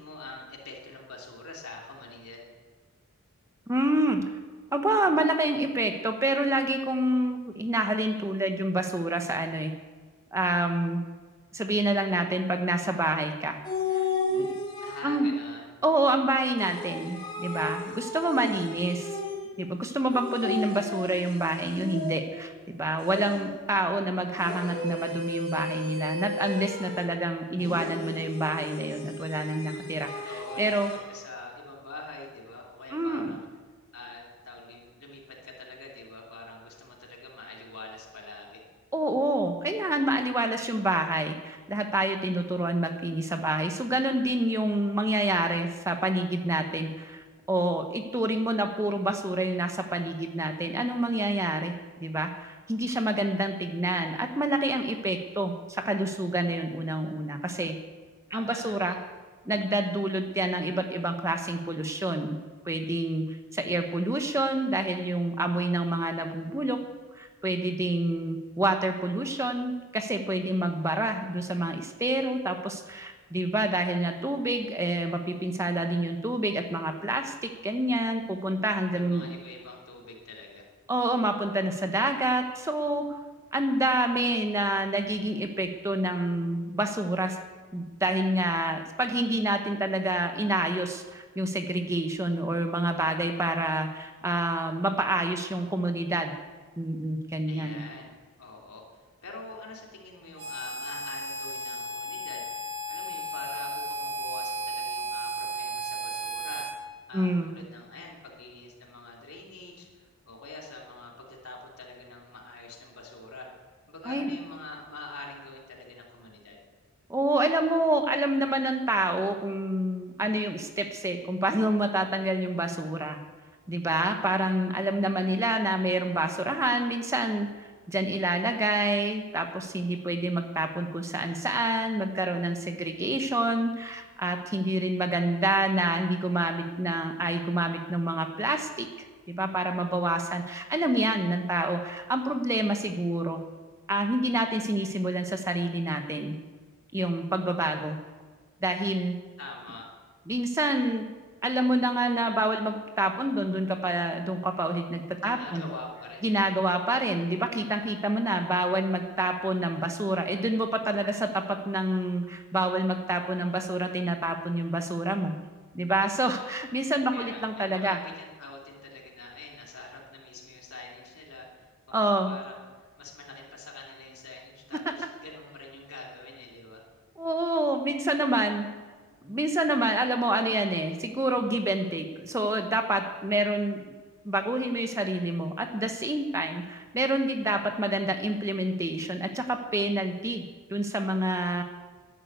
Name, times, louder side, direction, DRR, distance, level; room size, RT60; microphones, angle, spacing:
voice 1, 0.0-2.5 14.8-15.7 30.2-33.5 33.9-38.6 58.3-59.0 78.9-80.7 97.5-98.1 98.4-102.5 102.9-113.5 113.9-116.6 149.4-149.9 155.2-156.7 167.1-172.6 173.0-176.8, left 3 dB, 85° left, -1 dB, 3.0 m, -44 dB
voice 2, 3.7-4.3 4.7-9.7 10.3-11.0 11.5-13.6 13.9-14.5 15.0-15.3 15.8-19.2 19.6-30.3 30.6-30.9 32.9-33.3 38.9-57.8 58.3-59.0 59.4-62.4 62.6-66.8 67.2-79.3 80.9-83.2 83.5-87.4 87.7-96.3 96.8-97.8 107.1-107.5 114.0-114.3 117.1-123.2 123.7-138.9 139.3-143.4 143.9-146.4 146.9-148.0 148.6-149.2 150.3-151.1 151.4-155.6 156.2-165.3 165.7-168.0 171.9-172.3 177.2-178.7 179.2-183.9 184.2-190.4 190.7-191.6, right 1 dB, 15° right, 6 dB, 1.0 m, -28 dB
sound 1, 13.6-15.4 16.6-19.6 20.1-22.5 23.0-23.7 24.4-27.2 27.6-31.1, left 2 dB, 20° left, 2.3 m, -34 dB
Harmonica, 100.4-106.7, right 1 dB, 75° right, 5.4 m, -34 dB
11.0 x 10.5 x 8.1 m, 1.5 s
head